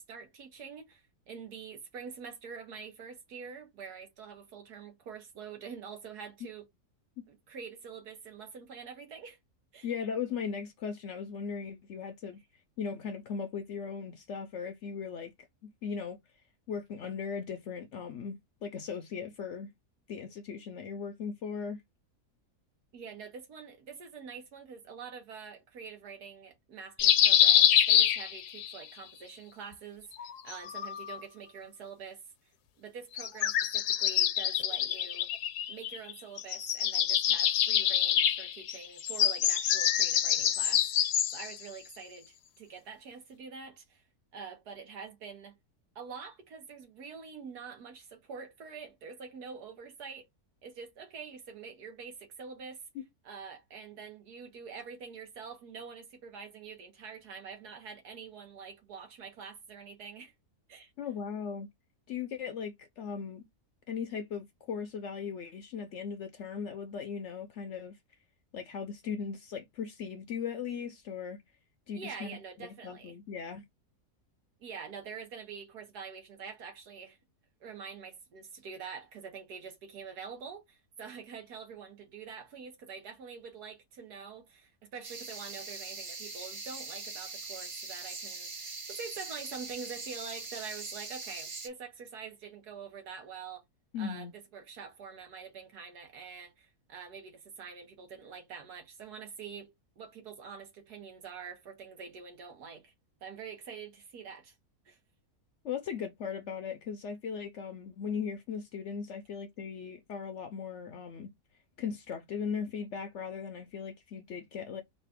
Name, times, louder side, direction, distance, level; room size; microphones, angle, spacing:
voice 1, 0.0-6.7 7.3-9.4 9.7-9.9 22.9-32.2 32.8-35.3 35.7-44.0 44.3-45.5 46.0-50.3 50.6-52.8 53.3-60.3 60.7-60.9 71.9-73.2 74.6-77.2 77.6-93.6 94.0-102.9 103.2-104.5 104.9-105.0, right 6 dB, 90° right, 1.7 m, -46 dB
voice 2, 9.8-12.4 12.8-15.3 15.6-16.2 16.7-19.7 20.1-21.8 61.0-61.7 62.1-63.4 63.9-68.0 68.5-71.4 71.9-73.6 93.9-94.3 105.6-111.3 111.8-114.8, left 6 dB, 65° left, 0.7 m, -38 dB
sound 1, 27.0-28.7 30.1-31.2 33.1-36.1 36.4-41.6, left 10 dB, 85° left, 1.2 m, -26 dB
sound 2, 85.0-91.7, right 3 dB, 60° right, 0.3 m, -42 dB
4.1 x 2.7 x 3.5 m
omnidirectional pair, 1.7 m